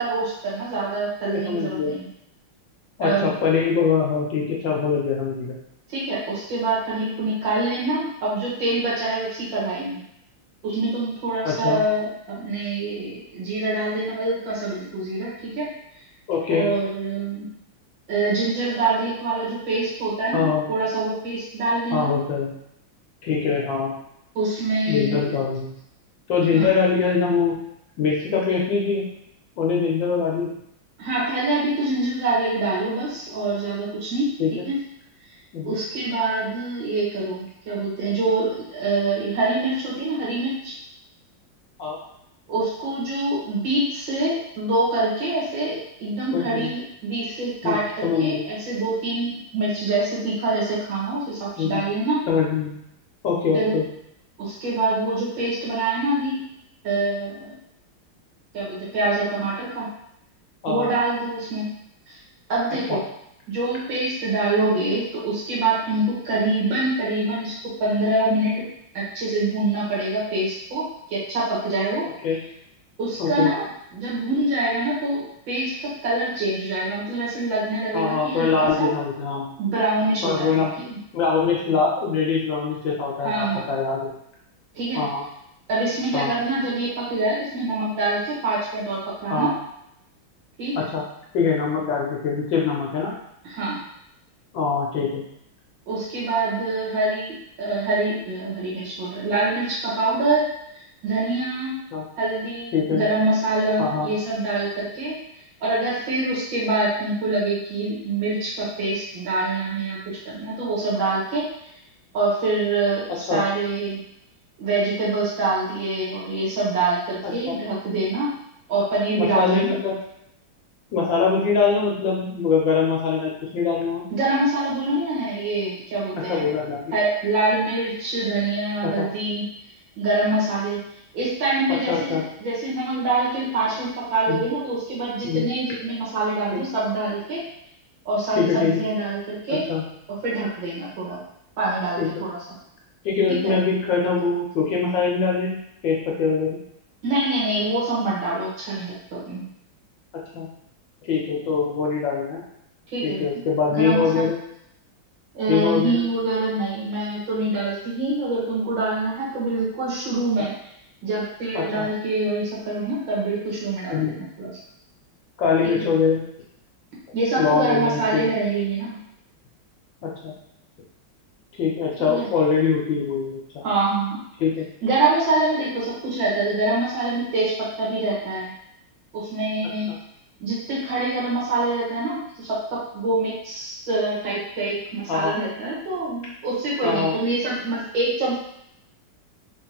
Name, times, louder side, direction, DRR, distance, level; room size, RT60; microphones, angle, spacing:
voice 1, 0.0-2.1 3.0-3.3 5.9-10.0 10.6-15.7 16.5-17.5 18.1-22.1 24.4-25.3 26.5-26.7 31.0-34.8 35.6-40.8 42.5-52.2 53.5-53.8 54.4-56.4 56.8-57.5 58.5-60.0 60.7-61.7 62.5-63.0 63.5-72.1 73.0-78.9 79.6-80.9 83.2-83.6 84.8-85.0 85.7-89.5 90.6-90.8 93.4-93.8 95.9-100.5 101.0-101.7 102.2-105.2 105.6-111.4 112.1-114.0 114.6-118.3 118.7-119.7 124.1-126.5 126.9-129.5 130.0-130.8 131.1-137.4 138.1-139.6 140.1-141.2 141.6-142.4 143.4-143.6 147.0-149.4 152.9-153.2 153.7-154.3 155.3-160.5 161.0-164.5 165.6-165.9 167.1-169.0 172.0-172.3 173.6-174.2 174.8-178.5 179.1-179.9 180.4-188.3, right 2 dB, 65° right, -6 dB, 1.8 m, -25 dB
voice 2, 1.2-2.0 3.0-5.6 11.4-11.8 16.3-16.7 20.3-20.6 21.9-22.5 23.2-23.9 24.9-25.7 26.3-27.6 28.0-29.0 29.6-30.5 34.4-34.5 35.5-35.7 41.8-42.0 46.3-46.7 47.6-48.4 51.6-51.8 52.3-52.7 53.2-53.8 60.6-60.9 62.9-63.0 72.2-72.4 73.2-73.5 77.9-79.5 80.2-80.7 81.1-84.1 85.0-85.2 86.1-86.3 89.3-89.5 90.7-91.0 91.3-93.1 94.5-95.2 101.9-102.0 102.7-103.1 103.8-104.1 113.3-113.4 117.2-117.6 119.2-119.9 120.9-124.0 126.2-126.9 128.8-129.1 131.9-132.2 134.3-134.4 135.2-135.5 138.4-138.8 139.5-139.8 142.0-142.1 143.0-145.5 145.8-146.6 150.3-150.5 151.0-152.4 153.0-154.4 155.5-156.0 161.5-161.9 163.9-164.1 165.4-166.2 167.4-168.3 170.0-170.3 171.6-173.4 174.4-174.7 185.1-185.3 186.8-187.1, left 5 dB, 70° left, -3 dB, 1.4 m, -23 dB
3.9 x 2.6 x 2.9 m, 0.76 s
omnidirectional pair, 2.3 m